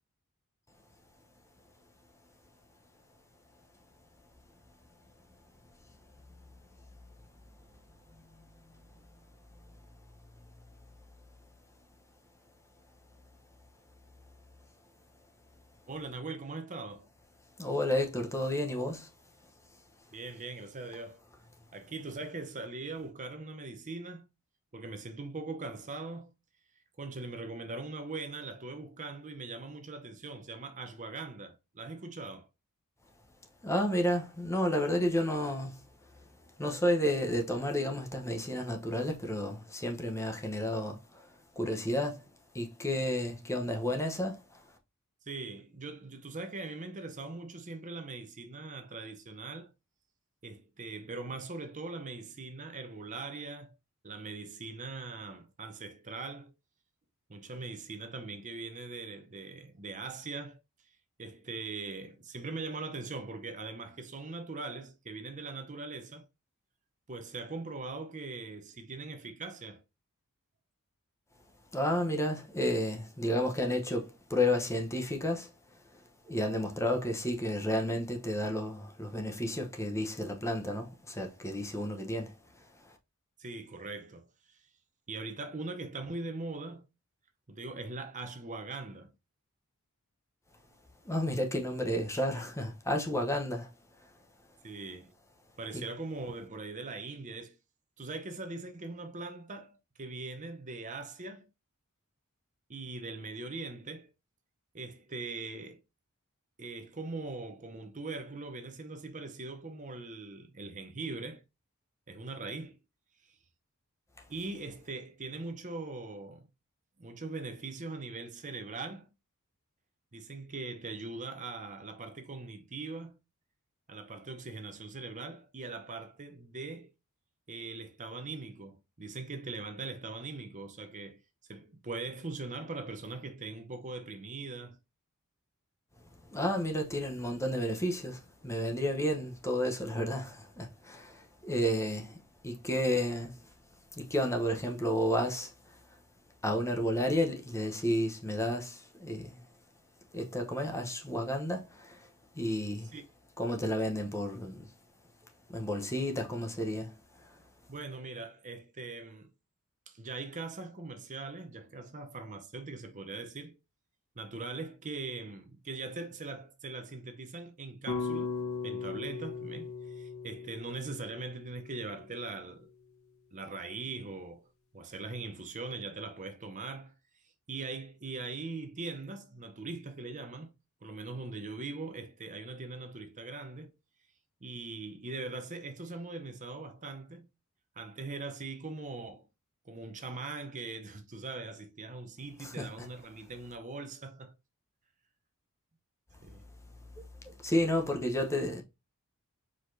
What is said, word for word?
Hola Nahuel, ¿cómo has estado? Hola Héctor, ¿todo bien y vos? Bien, bien, gracias a Dios. Aquí tú sabes que salí a buscar una medicina porque me siento un poco cansado. Cónchale, me recomendaron una buena, la estuve buscando y me llama mucho la atención. Se llama ashwagandha. ¿La has escuchado? Ah, mira, no, la verdad que yo no, no soy de, de tomar, digamos, estas medicinas naturales, pero siempre me ha generado curiosidad. ¿Y qué, qué onda? ¿Es buena esa? Sí, yo, yo- tú sabes que a mí me ha interesado mucho siempre la medicina tradicional, este, pero más sobre todo la medicina herbolaria, la medicina ancestral, mucha medicina también que viene de, de, de Asia. Este, siempre me llamó la atención porque además que son naturales, que vienen de la naturaleza, pues se ha comprobado que sí tienen eficacia. Ah, mira, eh, digamos que han hecho pruebas científicas y han demostrado que sí, que realmente te da los, los beneficios que dice la planta, ¿no? O sea, que dice uno que tiene. Sí, correcto. Y ahorita una que está muy de moda, como te digo, es la ashwagandha. Ah, mira qué nombre raro. Ashwagandha. Sí, Y, pareciera como de por ahí de la India. Es, tú sabes que esa dicen que es una planta que viene de Asia y del Medio Oriente. Este, es como, como un tubérculo, viene siendo así parecido como el, el jengibre, es una raíz. Y este, tiene mucho, muchos beneficios a nivel cerebral. Dicen que te ayuda a la parte cognitiva, a la parte de oxigenación cerebral y a la parte de, eh, el estado anímico. Dicen que te levanta el estado anímico, o sea que se puede funcionar para personas que estén un poco deprimidas. ah, mira, tienen un montón de beneficios. Me vendría bien todo eso, la verdad. Eh, ¿y qué, y qué onda, por ejemplo, vos vas a una herbolaria y le decís, me das eh, esta, ¿cómo es? Ashwagandha y Sí. cómo te la venden por en bolsitas, ¿cómo sería? Bueno, mira, este, ya hay casas comerciales, ya casas farmacéuticas, se podría decir, naturales que, que ya te- se la, se la sintetizan en cápsulas, en tabletas también. Este, no necesariamente tienes que llevarte la, la raíz o, o hacerlas en infusiones, ya te las puedes tomar. Y hay, y hay tiendas naturistas que le llaman, por lo menos donde yo vivo, este, hay una tienda naturista grande y, y de verdad se- esto se ha modernizado bastante. Antes era así como, como un chamán que, tú sabes, asistías a un sitio y te daban una ramita en una bolsa. Sí. Sí, no, porque yo te,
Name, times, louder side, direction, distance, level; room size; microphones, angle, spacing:
voice 1, 15.9-17.1 20.1-21.2 21.7-24.3 24.7-26.3 27.0-32.5 45.3-49.7 50.4-53.7 54.0-56.5 57.3-60.6 61.2-66.3 67.1-69.8 83.4-84.6 85.1-86.9 87.5-89.1 94.6-95.1 95.6-97.6 98.0-101.5 102.7-104.1 104.7-105.8 106.6-111.4 112.1-112.8 113.2-113.3 114.3-116.5 117.0-119.1 120.1-123.2 123.9-126.9 127.5-131.2 131.5-134.8 152.9-153.0 157.7-159.3 159.9-163.6 164.2-168.4 168.6-172.7 173.3-176.9 177.5-180.5 180.8-183.7 184.4-187.3 187.8-189.3 189.6-194.3 196.2-196.4, right 3 dB, 35° right, 0.8 m, -41 dB
voice 2, 17.6-19.1 33.6-35.8 36.6-41.3 41.6-42.2 42.5-44.6 71.7-75.5 75.9-82.3 82.8-83.0 91.0-93.7 95.7-95.8 136.3-142.2 142.4-143.5 143.9-145.8 146.4-149.4 150.1-152.1 152.3-152.9 153.4-154.7 155.5-157.0 157.2-157.4 192.4-192.9 197.2-198.6, equal, 15° left, 0.9 m, -32 dB
sound 1, 167.9-172.1, left 4 dB, 65° left, 1.1 m, -38 dB
4.9 x 4.0 x 2.7 m
head